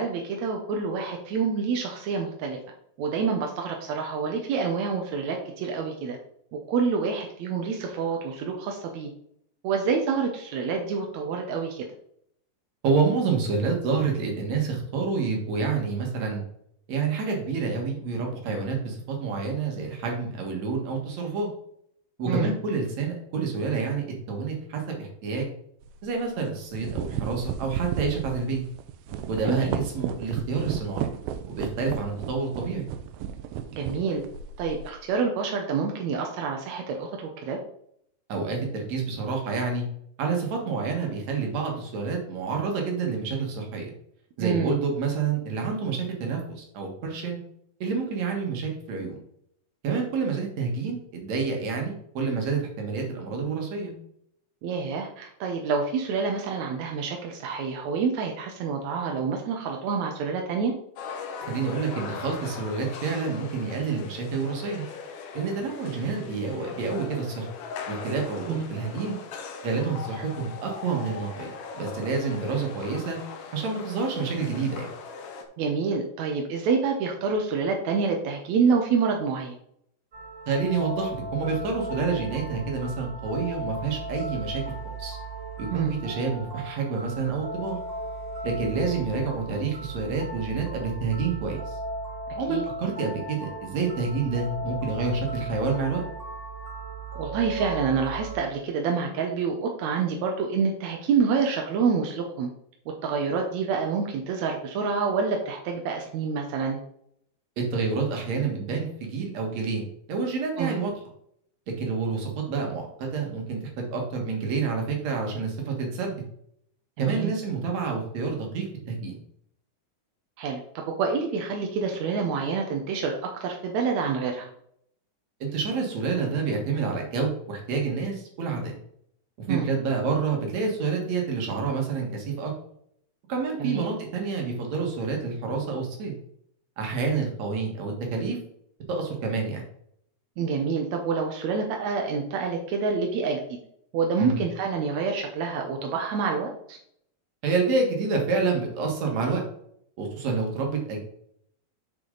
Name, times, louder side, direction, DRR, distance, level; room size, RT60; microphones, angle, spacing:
voice 1, 0.0-2.6 3.0-6.2 6.5-9.1 9.6-11.9 22.3-22.5 29.4-29.8 33.7-34.2 34.6-37.6 44.4-44.8 54.6-60.7 68.5-68.7 75.6-79.6 85.7-85.9 92.5-92.6 97.2-102.5 103.0-106.8 110.6-110.8 117.0-117.3 120.4-124.5 129.5-129.7 133.6-133.9 140.4-143.6 143.9-146.8, right 5 dB, 70° right, 2 dB, 1.8 m, -27 dB
voice 2, 12.8-16.4 16.9-21.5 22.2-25.5 26.0-28.6 29.3-31.1 31.6-32.9 38.3-39.8 40.2-43.9 44.4-47.4 47.8-49.2 49.8-53.9 61.5-64.8 65.3-67.5 67.9-69.2 69.6-73.2 73.5-74.9 80.5-85.2 85.6-87.8 88.4-91.8 92.3-96.0 107.6-110.9 111.8-116.2 117.0-119.2 125.4-128.7 129.5-132.5 133.3-136.1 136.8-138.4 138.9-139.6 144.2-144.4 147.4-149.4 150.0-151.0, right 4 dB, 55° right, 1 dB, 2.7 m, -28 dB
sound 1, 25.8-26.0 26.6-35.0, right 9 dB, 85° right, 2.5 m, -34 dB
sound 2, 61.0-75.4, left 5 dB, 90° left, 1.3 m, -39 dB
sound 3, 80.1-98.4, right 2 dB, 30° right, 0.9 m, -36 dB
6.9 x 6.8 x 3.9 m, 0.70 s
omnidirectional pair, 4.1 m